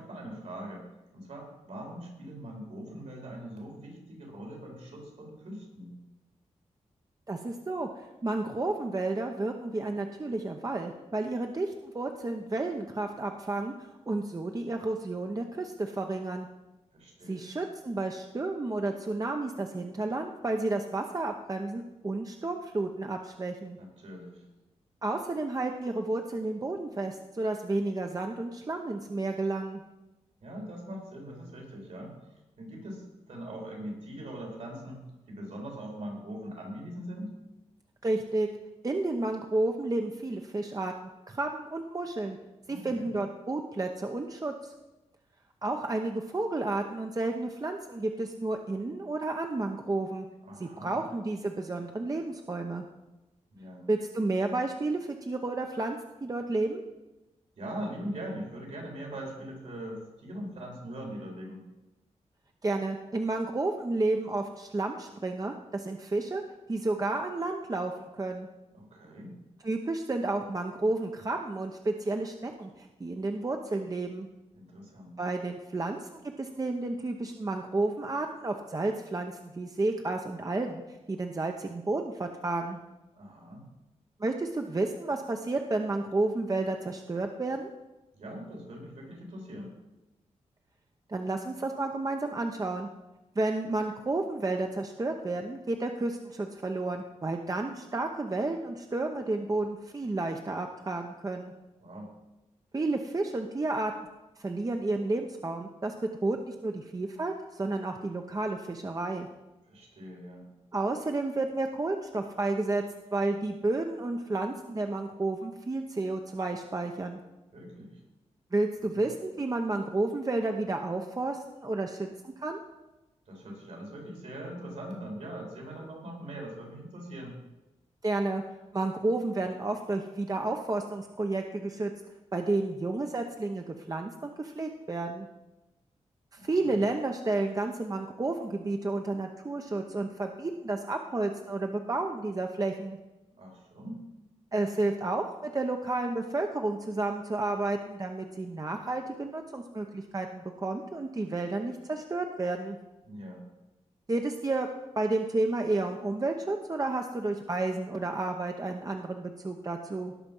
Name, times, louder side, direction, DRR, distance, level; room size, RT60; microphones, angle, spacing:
voice 1, 0.0-5.9 16.9-17.5 23.8-24.4 30.4-32.2 32.6-35.0 35.3-37.3 42.6-43.1 50.4-51.0 53.5-53.8 57.6-61.6 68.7-69.4 74.5-75.2 83.2-83.7 88.1-89.7 101.8-102.1 109.7-110.5 117.5-118.0 118.8-119.0 123.3-127.3 136.4-136.7 143.4-144.0 153.0-153.4, right 1 dB, 70° right, 0 dB, 4.5 m, -41 dB
voice 2, 7.3-16.5 17.3-23.8 25.0-29.8 38.0-38.5 38.8-40.9 41.3-42.4 42.7-44.7 45.6-50.3 50.6-52.9 53.9-56.8 62.6-66.4 66.7-68.5 69.6-74.3 75.2-80.8 81.1-82.8 84.2-87.7 91.1-92.9 93.4-101.5 102.7-104.1 104.4-105.9 106.2-109.3 110.7-112.8 113.1-117.2 118.5-122.6 128.0-128.4 128.7-131.9 132.3-135.3 136.4-143.0 144.5-152.8 154.1-154.7 155.0-160.1, right 2 dB, 30° right, 4 dB, 0.9 m, -31 dB
18.0 x 6.1 x 5.5 m, 1.0 s
cardioid pair, 80°, 12 cm